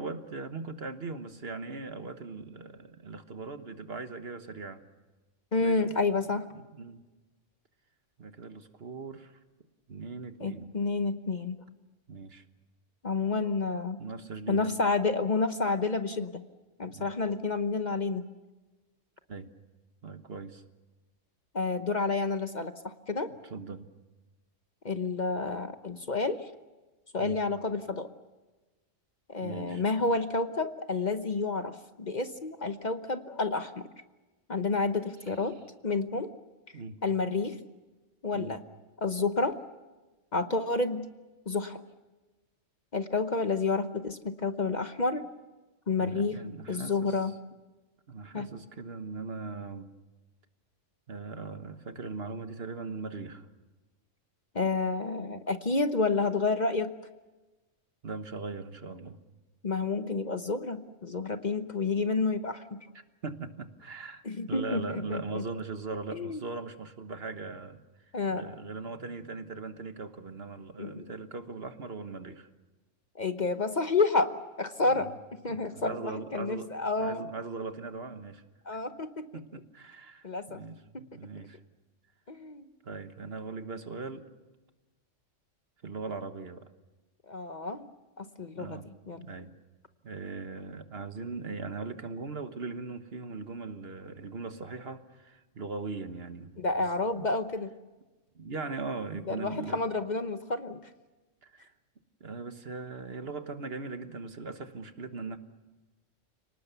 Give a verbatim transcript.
اوقات ممكن تعديهم، بس يعني ايه، اوقات ال- الاختبارات بتبقى عايزه اجابه سريعه. امم ماشي. ايوه صح. م- م. يبقى كده السكور اتنين اتنين. اتنين اتنين. ماشي. عموما آه، منافسه شديده. منافسة عادلة، منافسة عادلة بشدة. يعني بصراحة احنا الاتنين عاملين اللي علينا. ايوه. طيب كويس. آه، الدور عليا انا اللي اسألك، صح كده؟ اتفضل. ال- آه، السؤال سؤال ليه م. علاقة بالفضاء. آه، ماشي. ما هو الكوكب الذي يعرف باسم الكوكب الأحمر؟ عندنا عدة اختيارات منهم: م. المريخ، م. ولا الزهرة، عطارد، زحل. الكوكب الذي يعرف باسم الكوكب الأحمر: المريخ، انا الزهرة. حاسس انا ها. حاسس كده ان انا آه، فاكر المعلومه دي تقريبا، المريخ. آه، أكيد ولا هتغير رأيك؟ لا، مش هغير ان شاء الله. ما هو ممكن يبقى الزهرة، الزهرة بينك ويجي منه يبقى أحمر. لا لا لا، ما اظنش الزهرة، لا الزهرة مش مشهور بحاجة آه، غير ان هو تاني تاني تقريبا تاني كوكب، انما ال- بيتهيألي الكوكب الاحمر هو المريخ. إجابة صحيحة. خسارة. اه. عايز خسارة، الواحد أغل... كان عايز نفسه أغل... عايز اه عايز تغلطيني يا دعاء؟ ماشي. اه. للأسف. ماشي ماشي. طيب انا هقول لك بقى سؤال في اللغة العربية بقى. اه، أصل اللغة اه. دي، يلا. اي. آه، عايزين يعني هقول لك كام جملة وتقولي لي منهم فيهم الجمل الجملة الصحيحة لغويا يعني ده بس. إعراب بقى وكده. يعني اه ده يكون الواحد ال... حمد ربنا إنه متخرج. آه، بس آه، هي اللغة بتاعتنا جميلة جدا، بس للأسف مشكلتنا إنها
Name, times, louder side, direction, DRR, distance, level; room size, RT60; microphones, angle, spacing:
voice 1, 0.0-4.8 5.6-5.9 6.8-7.0 8.2-9.4 9.9-10.7 12.1-12.4 14.0-14.7 16.9-17.1 19.3-19.5 20.0-20.6 23.4-23.9 27.2-27.4 29.4-29.8 36.7-37.0 38.3-38.6 46.0-47.2 48.1-49.9 51.1-53.5 58.0-59.2 63.2-64.2 64.5-67.8 68.3-72.5 74.9-75.1 75.5-76.7 77.0-78.4 79.3-81.6 82.8-84.3 85.8-86.7 88.6-88.9 89.2-89.5 90.0-96.6 97.1-97.3 98.3-99.8 101.4-101.7 102.2-105.4, right 4 dB, 55° right, 9 dB, 1.5 m, -39 dB
voice 2, 5.5-6.5 10.4-11.6 13.0-14.0 14.5-16.4 16.8-18.2 21.5-23.3 24.8-26.4 27.1-28.1 29.3-33.9 34.5-35.6 35.8-36.3 37.0-37.6 38.2-38.6 39.0-39.6 40.3-41.1 41.5-41.8 42.9-45.3 45.9-46.4 46.7-47.3 48.3-48.5 54.5-56.9 59.6-62.8 64.2-65.4 66.1-66.4 68.1-68.4 70.8-71.1 73.2-74.3 74.6-75.1 75.4-77.2 78.7-79.3 80.2-80.6 80.9-81.0 82.3-82.6 87.3-87.9 88.2-88.8 89.1-89.2 96.6-97.7 99.3-100.9, left 3 dB, 40° left, 9 dB, 1.0 m, -30 dB
30.0 x 19.0 x 6.9 m, 1.2 s
omnidirectional pair, 1.3 m